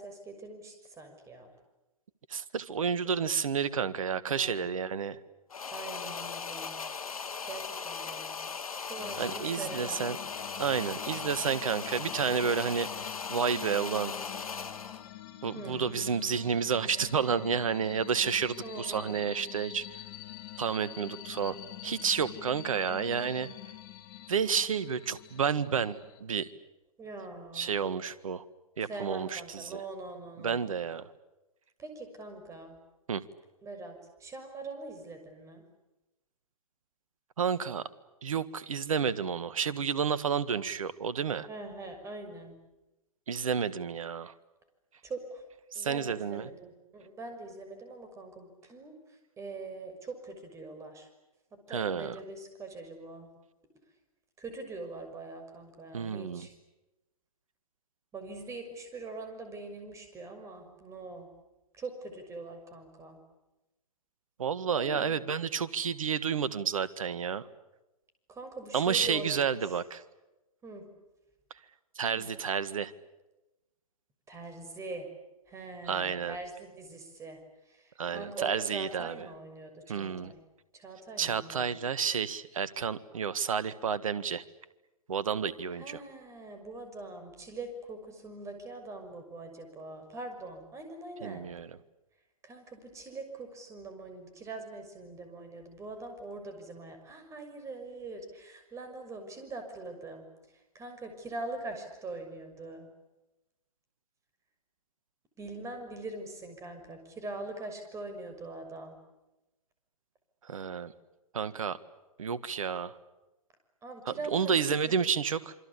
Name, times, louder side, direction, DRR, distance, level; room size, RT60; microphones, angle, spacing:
voice 1, 0.0-1.5 4.3-4.7 5.7-6.9 7.4-8.5 8.8-10.1 15.5-15.9 18.6-19.3 27.0-27.7 28.8-30.6 31.8-32.8 33.6-35.6 41.5-42.6 45.0-45.4 45.7-51.1 51.5-53.3 54.4-56.5 58.1-61.3 61.7-63.2 64.7-65.2 68.3-69.8 70.6-70.9 72.1-72.3 74.3-75.1 75.5-80.4 80.7-81.8 85.7-91.5 92.4-102.9 105.4-109.0 113.8-115.0, right 2 dB, 15° right, 6 dB, 6.3 m, -43 dB
voice 2, 2.3-5.2 9.2-10.2 10.6-14.1 15.4-20.0 20.6-21.6 21.8-23.5 24.3-26.5 27.5-28.5 28.8-29.8 30.4-31.1 33.1-33.2 37.4-37.9 38.2-41.5 43.3-44.3 45.7-46.5 51.7-52.2 55.9-56.5 64.4-67.5 68.7-70.0 72.0-72.9 75.9-76.4 78.0-79.3 79.9-80.3 81.2-84.4 85.1-86.0 91.2-91.7 110.4-110.9 111.3-111.8 112.2-113.0 114.1-115.5, right 6 dB, 65° right, 16 dB, 1.7 m, -30 dB
sound 1, 5.5-15.1, left 5 dB, 70° left, 2.2 m, -38 dB
sound 2, 9.0-26.2, left 14 dB, 40° left, 3.2 m, -47 dB
27.5 x 25.0 x 8.5 m, 1.0 s
figure-of-eight pair, 115°, 19 cm